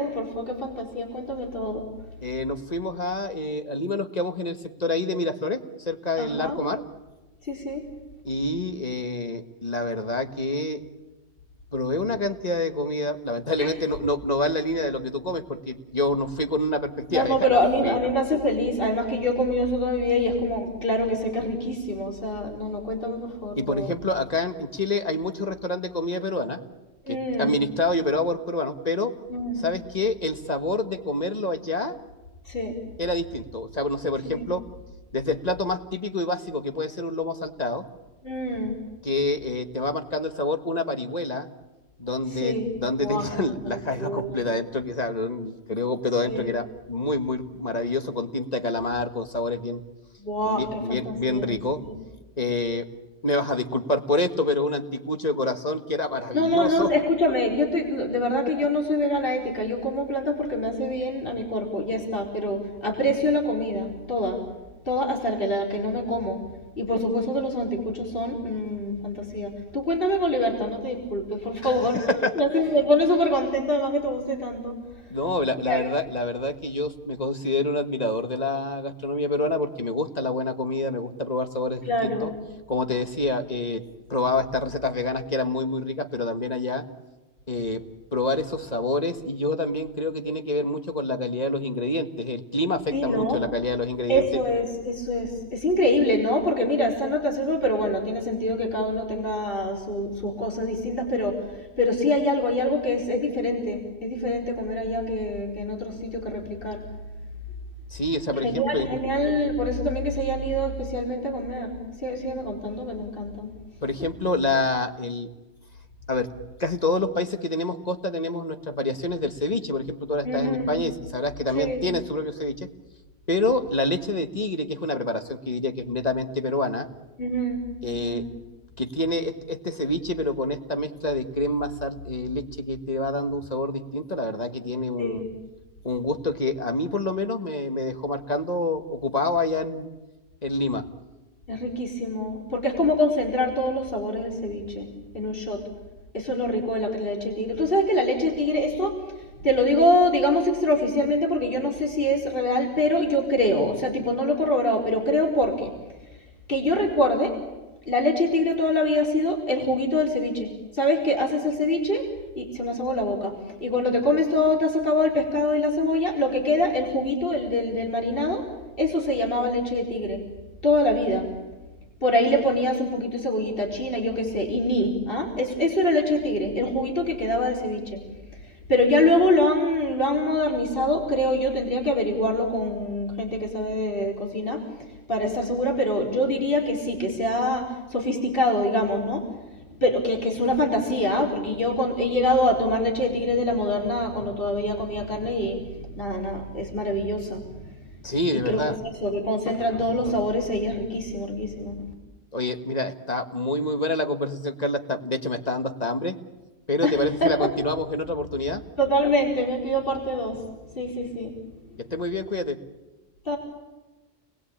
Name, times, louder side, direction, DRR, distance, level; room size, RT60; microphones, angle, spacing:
voice 1, 0.0-1.9 6.2-6.6 7.4-7.8 13.6-13.7 17.1-23.9 27.0-27.6 29.3-29.6 32.5-32.8 34.2-34.5 38.2-38.8 42.3-42.7 43.0-44.4 46.2-46.5 50.2-51.9 56.3-64.4 64.9-66.4 66.8-74.8 75.7-75.8 81.8-82.4 92.9-93.4 94.1-106.8 108.3-111.8 112.0-113.5 114.0-114.1 120.2-120.8 121.5-121.9 127.2-128.2 135.0-135.3 141.5-145.6 146.1-149.0 149.4-155.7 156.5-157.4 157.8-162.0 162.3-168.4 168.8-170.2 170.6-171.3 172.0-178.0 178.3-178.4 178.7-184.7 185.1-189.3 189.8-201.9 206.8-207.5 208.8-211.8 213.2-213.4, left 1 dB, 60° left, 0 dB, 4.9 m, -25 dB
voice 2, 2.2-6.8 8.3-10.8 11.7-18.0 23.6-26.6 27.1-29.1 29.6-31.9 33.0-34.6 35.1-37.8 39.0-41.5 42.0-49.8 50.5-51.8 52.4-52.8 53.2-56.9 71.6-72.3 75.1-82.3 82.7-83.8 84.1-86.8 87.5-87.8 88.1-94.2 107.9-108.9 113.8-115.3 116.1-116.3 116.6-122.5 123.3-126.9 127.8-128.2 128.8-135.2 135.8-139.9 140.4-140.8 198.0-198.7 202.3-206.2 206.7-208.6 211.9-212.6, left 2 dB, 40° left, 7 dB, 1.8 m, -27 dB
30.0 x 21.0 x 8.8 m, 1.1 s
omnidirectional pair, 1.1 m